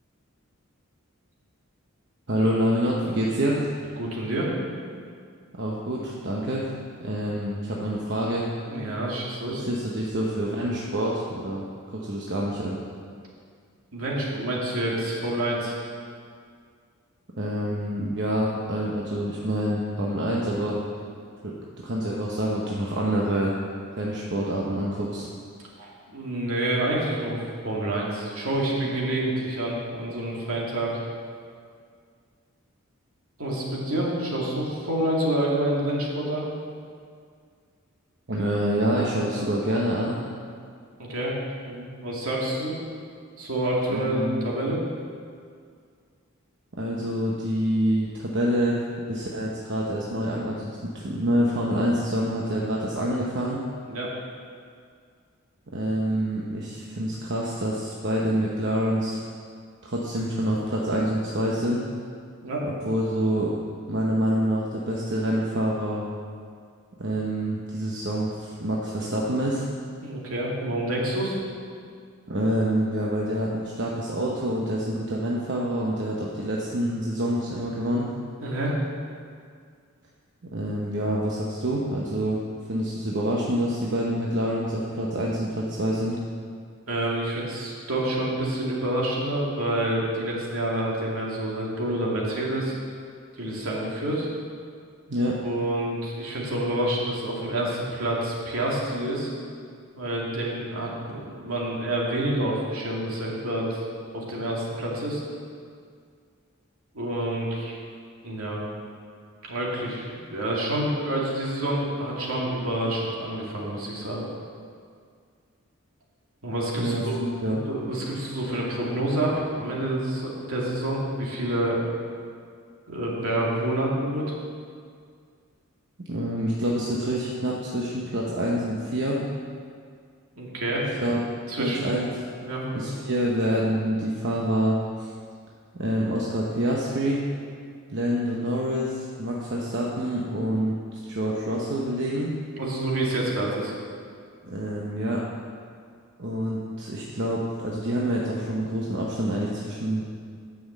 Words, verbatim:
Hallo Laminat, wie geht's dir? Gut und dir? Auch gut, danke. Ähm, ich habe mal eine Frage. Ja, schieß los. Interessierst du dich so für Rennsport oder guckst du das gar nicht an? Wenn, meinst du jetzt Formel eins? Ähm, ja, al- also ich meine Formel eins, aber du, du kannst ja auch sagen, ob du noch andere Rennsportarten anguckst. Nee, eigentlich nur Formel eins. Schaue ich mir gelegentlich an, an so einem freien Tag. Was ist mit dir? Schaust du Formel eins oder allgemein Rennsportarten? Äh, ja, ich schaue es sogar gerne an. Okay. Was sagst du zur aktuellen Ähm, Tabelle? also die Tabelle ist ja jetzt gerade erst neu an, also die neue Formel eins-Saison hat ja gerade erst angefangen. Ja. Ähm, ich finde es krass, dass beide McLarens trotzdem schon auf Platz eins und zwei sind, Ja. obwohl so meiner Meinung nach der beste Rennfahrer ähm, diese Saison Max Verstappen ist. Okay. Warum denkst du's? Ähm, ja, weil der hat ein starkes Auto und der ist ein guter Rennfahrer und der hat auch die letzten Saisons immer gewonnen. Mhm. Ähm, ja, was sagst du? Also findest du es überraschend, dass die beiden McLarens auf Platz eins und Platz zwei sind? Ähm, ich finde es doch schon ein bisschen überraschender, weil die letzten Jahre hat ja mehr so Red Bull oder Mercedes die Liste angeführt. Ja, Und ich finde es auch überraschend, dass auf dem ersten Platz Piastri ist, weil den hat man eher weniger auf dem Schirm, dass er gerade auf dem ersten Platz ist. Und ja, eigentlich, ja, schon, also die Saison hat schon überraschend angefangen, muss ich sagen. Und was gibst du ja, so, ja. was gibst du so für eine Prognose ab am Ende des, der Saison? Wie viele äh, wer wo landen wird? Ähm, ich glaube, es wird richtig knapp zwischen Platz eins und vier. Okay, Ich glaube, Platz zwischen, eins ja, bis vier werden die Fahrer ähm, Oscar Piastri, Lando Norris, Max Verstappen und George Russell belegen. also so wie es jetzt gerade ist. Ähm, ja, und ich glaube, also die haben ja jetzt auch schon einen großen Abstand eigentlich zwischen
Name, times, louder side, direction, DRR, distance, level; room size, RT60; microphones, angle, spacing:
voice 1, 2.3-3.6 5.5-6.7 7.0-8.5 9.6-12.8 17.4-20.8 21.4-23.5 24.0-25.3 38.3-40.2 43.9-44.5 46.8-48.8 49.1-53.6 55.7-59.2 59.8-61.8 62.8-63.5 63.9-66.0 67.0-69.7 72.3-78.1 80.4-82.4 82.7-86.2 95.1-95.4 116.8-117.6 126.1-129.2 131.0-131.2 131.6-132.1 132.7-135.1 135.8-137.2 137.9-142.3 144.4-145.2 146.2-150.0, equal, 55° right, -4 dB, 1.0 m, -27 dB
voice 2, 4.0-4.6 8.7-9.6 13.9-15.8 25.8-31.0 33.4-36.4 41.0-41.4 41.6-42.7 43.4-44.8 53.9-54.1 62.4-62.6 70.0-71.4 78.4-78.8 86.9-92.7 93.4-94.3 95.4-99.3 100.0-103.8 104.1-105.2 106.9-107.7 108.2-108.6 109.4-114.2 116.4-121.8 122.9-124.3 130.4-131.1 131.5-132.0 132.4-132.9 142.6-143.7, right 1 dB, 75° right, -4 dB, 2.4 m, -28 dB
9.6 x 6.3 x 7.4 m, 2.1 s
head